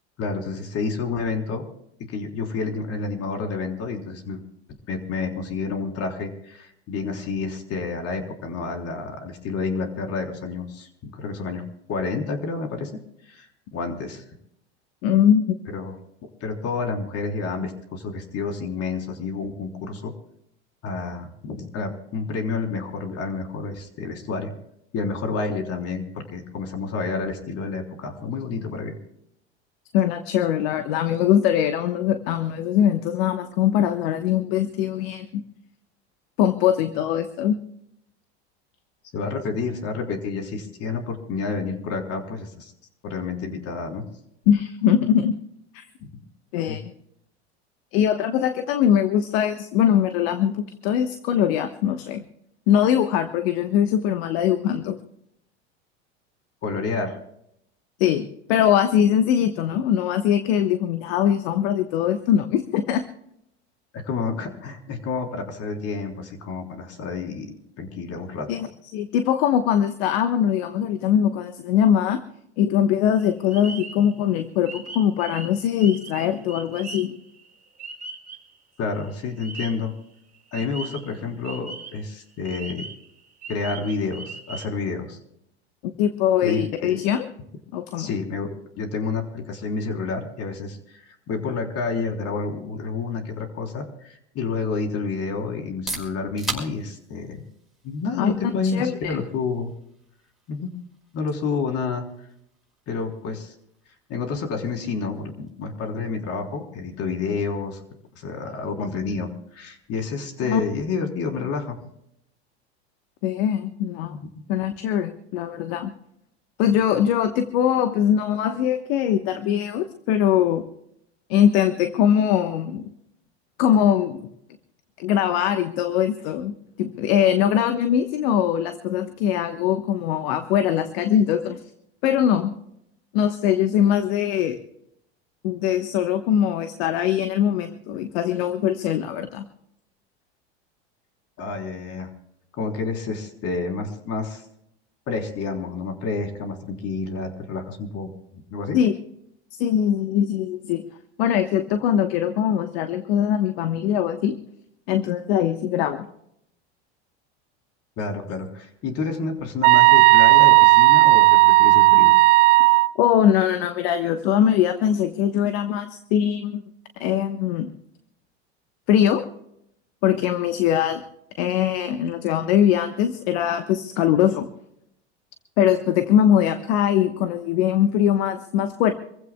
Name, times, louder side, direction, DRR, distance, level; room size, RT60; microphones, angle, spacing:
voice 1, 0.2-1.6 2.1-4.4 4.9-11.6 11.9-12.9 13.2-14.2 15.7-15.9 16.4-20.1 20.8-24.5 24.9-29.0 39.1-42.7 43.0-44.0 46.0-46.1 46.7-46.8 56.6-57.2 63.9-68.6 78.8-79.9 80.5-82.9 83.5-85.2 86.4-87.0 88.0-97.4 97.8-99.7 100.5-100.7 101.1-102.1 102.9-103.5 104.1-107.8 108.2-111.8 114.0-114.2 141.4-142.1 142.6-144.4 145.1-148.1 148.5-148.8 158.0-162.1, left 4 dB, 45° left, 3 dB, 3.6 m, -29 dB
voice 2, 15.0-15.6 29.9-35.4 36.4-37.6 44.5-45.3 45.7-45.8 46.5-46.8 47.9-52.2 52.7-55.0 58.0-63.0 68.5-68.7 68.9-72.2 72.6-77.1 85.8-87.3 87.7-88.1 98.2-98.3 98.7-99.0 110.4-110.6 111.4-111.5 113.2-114.2 114.5-115.9 116.6-120.7 121.3-122.9 123.6-124.3 125.0-126.5 126.8-131.6 132.0-132.6 133.1-134.6 135.4-139.4 148.7-148.9 149.6-150.8 151.2-154.4 154.9-156.1 163.0-166.6 167.0-167.7 168.9-169.2 170.0-171.0 171.4-174.5 175.6-178.9, left 10 dB, 65° left, 8 dB, 1.2 m, -21 dB
sound 1, 73.2-78.6 78.8-79.9 80.5-82.1 82.4-84.6, right 3 dB, 25° right, 3.2 m, -39 dB
sound 2, 95.6-111.2, right 3 dB, ahead, 5.2 m, -43 dB
sound 3, 159.6-162.9, right 21 dB, 50° right, 0.5 m, -13 dB
26.5 x 15.5 x 2.3 m, 0.76 s
hypercardioid pair, 90°, 33 cm